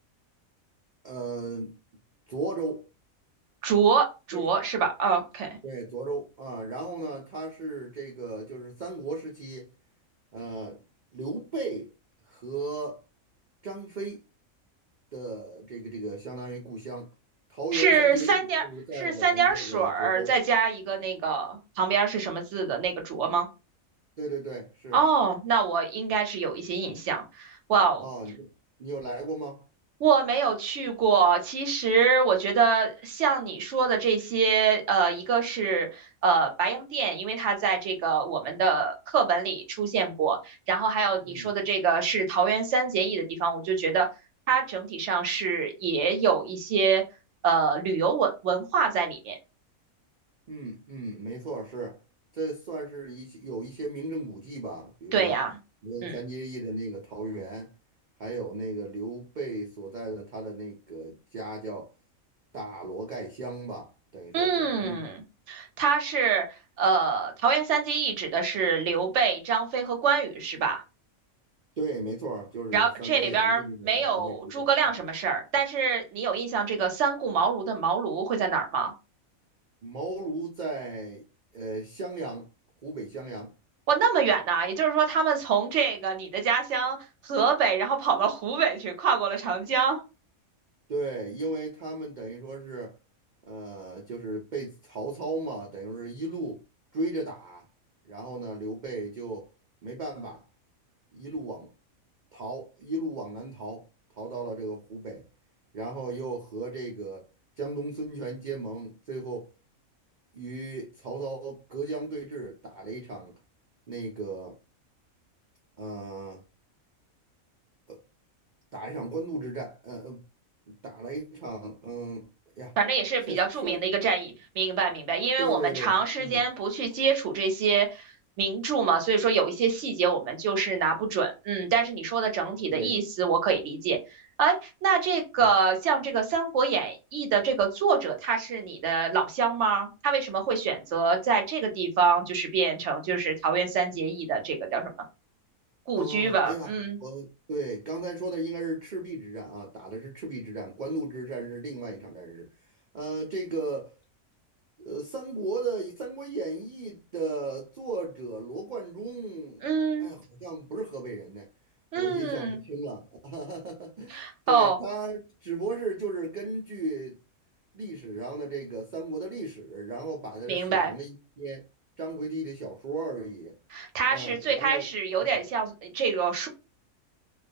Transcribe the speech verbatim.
呃，涿州。涿涿是吧？OK。对，涿州啊。然后呢，它是这个就是三国时期，呃，刘备和张飞的这个这个相当于故乡，桃园三是结义三点儿就是在是三点儿我们这水儿，再个涿州。加一个那个旁边儿是什么字的那个涿吗？对对对，是。哦，那我应该是有一些印象。哇哦，哦，你你有来过吗？我没有去过。其实我觉得像你说的这些，呃，一个是呃白洋淀，因为它在这个我们的课本里出现过，然后还有你说嗯。的这个是桃园三结义的地方，我就觉得它整体上是也有一些呃旅游文文化在里面。嗯嗯，没错儿是，这算是一些有一些名胜古迹吧，比如说对呀，刘文嗯。三结义的那个桃园，还有那个刘备所在的他的那个家叫大罗盖乡吧，等于说是，嗯。嗯，它是呃桃园三结义指的是刘备、张飞和关羽是吧？对，没错儿就是然后这里边《三国演义》儿没里面的那有诸葛亮什么事儿，但是你有印象这个三顾茅庐的茅庐会在哪儿吗？茅庐在呃襄阳，湖北襄阳。哇，那么远呐！也就是说他们从这个你的家乡河北，然后跑到湖北去，跨过了长江。对，因为他们等于说是，呃，就是被曹操嘛，等于是一路追着打，然后呢，刘备就没办法，一路往逃，一路往南逃，逃到了这个湖北，然后又和这个江东孙权结盟，最后与曹操隔江对峙，打了一场那个，呃。打一场官渡之战，呃，呃打了一场，嗯呀，反正也是比较著名的一这说，个战役，明白明白。因为我们对对对，长时嗯，间不去接触这些名著嘛，所以说有一些细节我们就是拿不准。嗯，但是你说的整体的意对思我可以理解。哎，那这对，个像这个《三国演义》的这个作者，他是你的老乡吗？他为什么会选择在这个地方，就是变成就是桃园三结义的这个叫什么故居哦，哎吧？呀，嗯。我对刚才说的应该是赤壁之战啊，打的是赤壁之战，官渡之战是另外一场战事。呃，这个呃，三国的《三国演义》的作者罗贯中，哎呀，嗯好像不是河北人呢，我印象不嗯。清了。对，哦。他只不过是就是根据历史上的这个三国的历史，然后把它明白。写成了一篇章回体的小说而已。他是嗯，最然后开始有点像这个书。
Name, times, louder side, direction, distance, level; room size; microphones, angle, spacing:
voice 1, 1.0-1.8 2.3-2.8 4.3-4.4 5.6-9.7 10.3-10.8 11.1-11.9 12.3-13.0 13.6-14.2 15.1-17.1 17.5-20.3 24.2-25.0 28.0-28.5 28.8-29.6 41.2-41.5 50.5-52.0 52.3-55.4 55.8-57.7 58.2-61.9 62.5-65.1 71.8-74.7 79.8-81.2 81.5-82.5 82.8-83.5 90.9-93.0 93.5-96.6 96.9-97.6 98.0-99.5 99.8-100.4 101.1-101.7 102.3-103.9 104.2-105.3 105.7-107.3 107.6-109.5 110.3-113.3 113.9-114.6 115.8-116.4 117.9-118.0 118.7-120.2 120.7-122.3 122.6-122.8 123.3-123.9 125.4-125.9 126.2-126.4 132.7-133.0 135.4-135.5 146.0-146.7 147.0-152.5 152.9-154.0 154.8-159.6 160.0-161.5 161.9-167.2 167.7-171.7 172.0-173.5 174.1-174.9, right 3 dB, 85° right, 0.4 m, -35 dB
voice 2, 3.6-5.5 17.7-18.6 18.9-23.5 24.9-28.0 30.0-44.1 44.5-47.0 47.4-49.4 55.1-55.5 56.0-56.2 64.3-66.5 66.8-70.8 72.7-78.9 83.9-87.0 87.2-90.0 122.8-128.0 128.4-134.0 134.4-144.9 145.9-147.0 159.6-160.1 161.9-162.6 164.1-164.8 170.5-170.9 173.7-176.5, right 6 dB, 65° right, 0.8 m, -25 dB
2.2 x 2.2 x 2.5 m
omnidirectional pair, 1.5 m